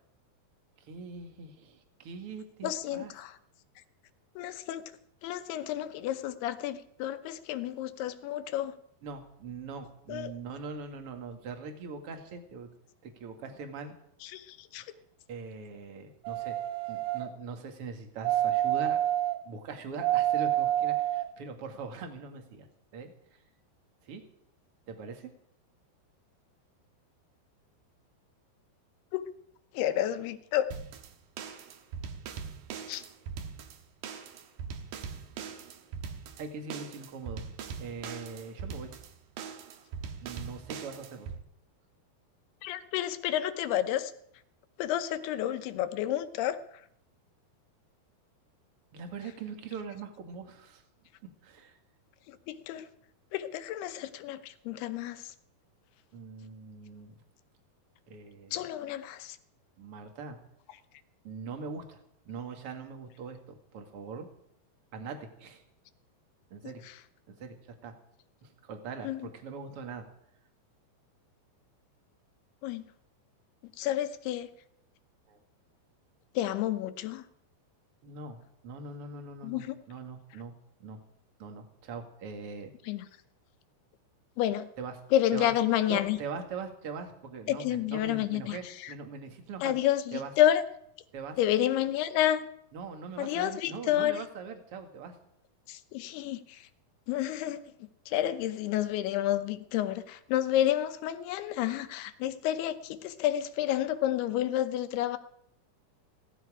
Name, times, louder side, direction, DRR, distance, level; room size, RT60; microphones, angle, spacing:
voice 1, 0.8-3.1 9.0-12.7 13.0-13.9 14.8-14.9 15.3-16.6 16.9-19.0 19.5-22.7 22.9-23.4 24.0-24.2 24.9-25.3 36.4-37.5 37.8-38.9 40.2-41.3 48.9-50.8 51.4-51.8 56.1-57.2 58.1-58.7 59.8-60.4 61.2-62.0 62.3-64.3 64.9-65.6 66.5-66.8 67.3-67.9 68.4-70.1 75.3-75.4 78.0-80.5 80.8-81.0 81.4-82.7 84.8-85.0 85.3-85.5 85.9-89.7 90.1-90.3 91.1-91.4 92.7-95.2, right 4 dB, 45° right, 5 dB, 2.0 m, -42 dB
voice 2, 2.6-3.3 4.4-4.8 5.2-8.7 10.1-10.3 14.3-14.8 29.1-29.2 29.7-30.7 32.9-33.0 42.6-44.1 44.8-46.6 52.3-52.9 53.3-55.2 58.5-59.4 69.0-69.2 72.6-72.8 73.8-74.5 76.4-77.2 79.4-79.8 82.9-83.0 84.4-84.7 85.1-86.2 87.5-88.6 89.6-90.6 91.4-92.4 93.2-94.2 95.7-96.4 97.1-97.6 98.1-105.2, left 12 dB, 75° left, 11 dB, 2.7 m, -30 dB
sound 1, 16.3-17.3 18.2-19.4 20.0-21.3 21.8-21.9, right 13 dB, 80° right, 3.3 m, -28 dB
sound 2, 30.7-41.4, right 6 dB, 65° right, 2.5 m, -41 dB
16.5 x 15.5 x 4.9 m, 0.72 s
omnidirectional pair, 4.9 m